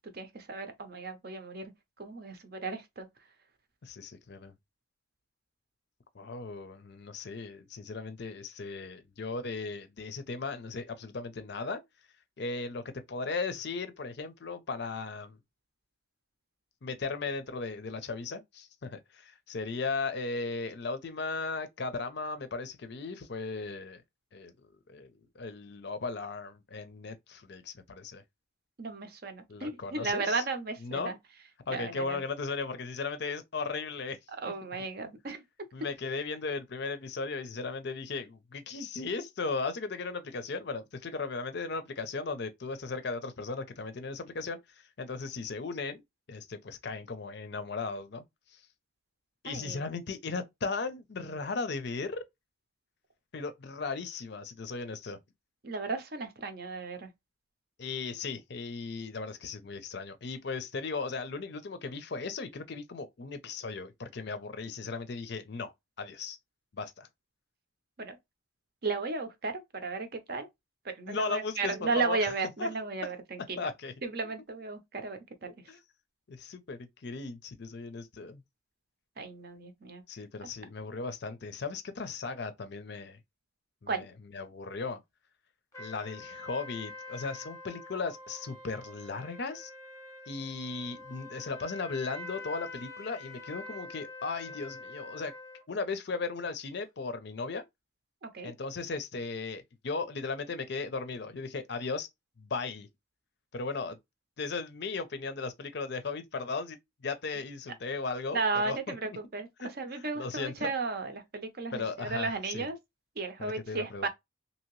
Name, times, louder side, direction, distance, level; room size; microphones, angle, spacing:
voice 1, 0.1-1.7 2.0-3.1 28.8-31.1 31.7-32.2 34.4-35.4 49.4-49.8 55.6-57.1 68.0-68.2 68.8-70.5 70.8-73.7 74.0-75.5 79.2-80.0 80.4-80.5 83.9-84.0 98.2-98.5 108.3-112.8 113.2-114.1, right 3 dB, 50° right, 0.6 m, -34 dB
voice 2, 3.8-4.5 6.1-11.8 12.4-12.8 13.1-15.4 16.8-24.0 24.3-28.2 29.5-30.4 30.8-31.1 31.7-34.2 35.7-46.0 46.3-48.2 48.5-48.6 49.4-52.2 53.3-55.2 57.8-66.4 66.7-67.1 71.1-72.3 72.6-72.7 73.6-73.9 74.2-74.3 75.7-75.8 76.3-78.4 80.1-83.2 83.8-84.1 84.3-85.0 85.8-89.7 90.3-95.3 95.7-97.6 98.4-102.1 102.4-102.9 103.5-104.0 104.4-108.9 109.6-109.7 110.2-110.7 111.7-112.7 113.4-114.1, left 4 dB, 55° left, 0.5 m, -37 dB
sound 1, 85.7-95.6, left 3 dB, 15° left, 0.7 m, -46 dB
2.8 x 2.8 x 3.0 m
head